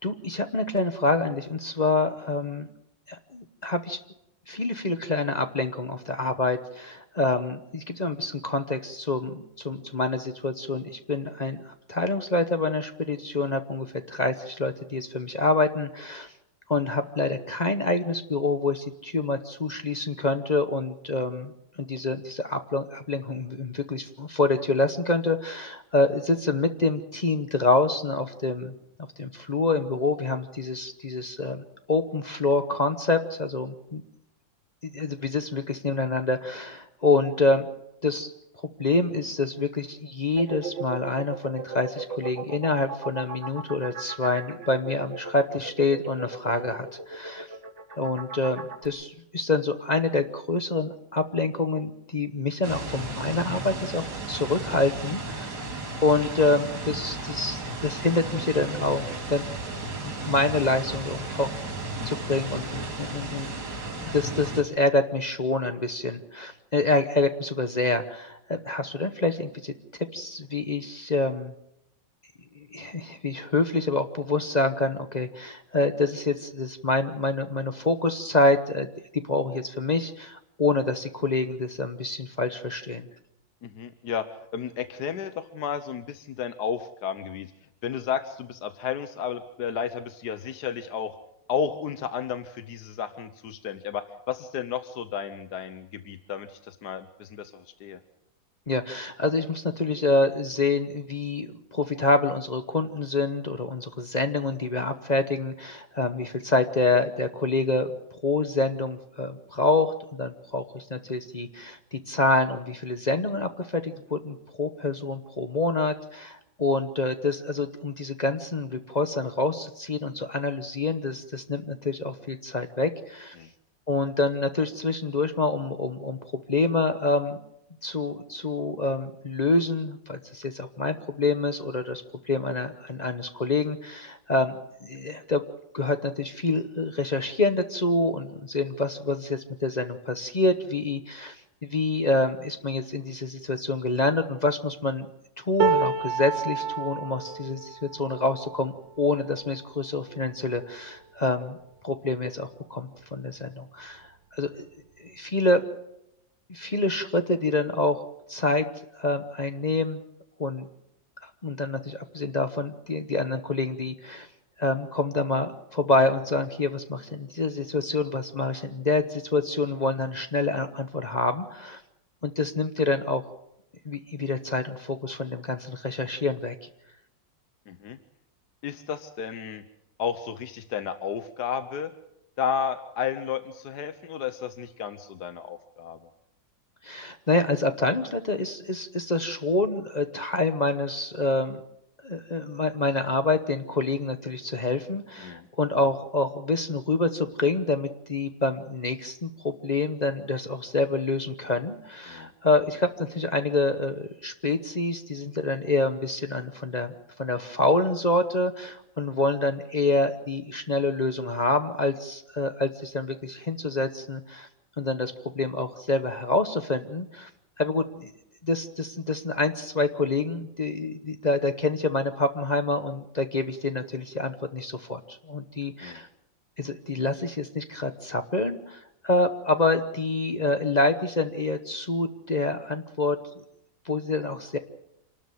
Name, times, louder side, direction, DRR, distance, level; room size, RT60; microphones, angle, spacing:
voice 1, 0.0-2.7 3.1-4.0 4.5-11.6 11.9-16.3 16.7-21.5 21.8-28.7 29.2-34.0 34.8-37.7 38.0-38.3 38.8-47.5 48.0-55.5 56.0-59.4 60.0-61.5 62.0-63.5 64.0-69.7 70.1-71.5 72.5-78.9 79.1-83.1 98.7-123.4 123.9-126.2 126.5-127.4 127.8-135.4 135.7-145.1 145.4-151.6 151.8-154.7 155.0-155.6 156.5-158.0 158.3-158.7 158.9-160.0 160.4-160.7 161.2-164.3 164.6-171.8 172.2-173.2 173.8-176.5 186.8-191.6 192.0-206.9 207.2-214.5 214.8-217.3 217.6-218.1 218.4-226.1 226.6-233.4 233.8-234.6, left 3 dB, 35° left, 9 dB, 0.7 m, -27 dB
sound 1, 40.4-48.9, right 5 dB, 40° right, 2.0 m, -37 dB
sound 2, 52.6-64.6, right 2 dB, 60° right, 3.2 m, -34 dB
voice 2, 83.6-84.3 84.5-87.5 87.8-91.2 91.5-98.0 123.4-123.5 177.7-178.0 178.6-179.6 180.0-181.9 182.4-186.0 195.2-195.5 202.1-202.3 225.8-226.0, left 8 dB, 65° left, 11 dB, 1.4 m, -32 dB
sound 3, 145.6-151.7 152.3-152.5 152.8-153.6 154.5-154.6, right 5 dB, 80° right, 1.6 m, -31 dB
27.0 x 12.5 x 7.8 m, 0.83 s
omnidirectional pair, 2.0 m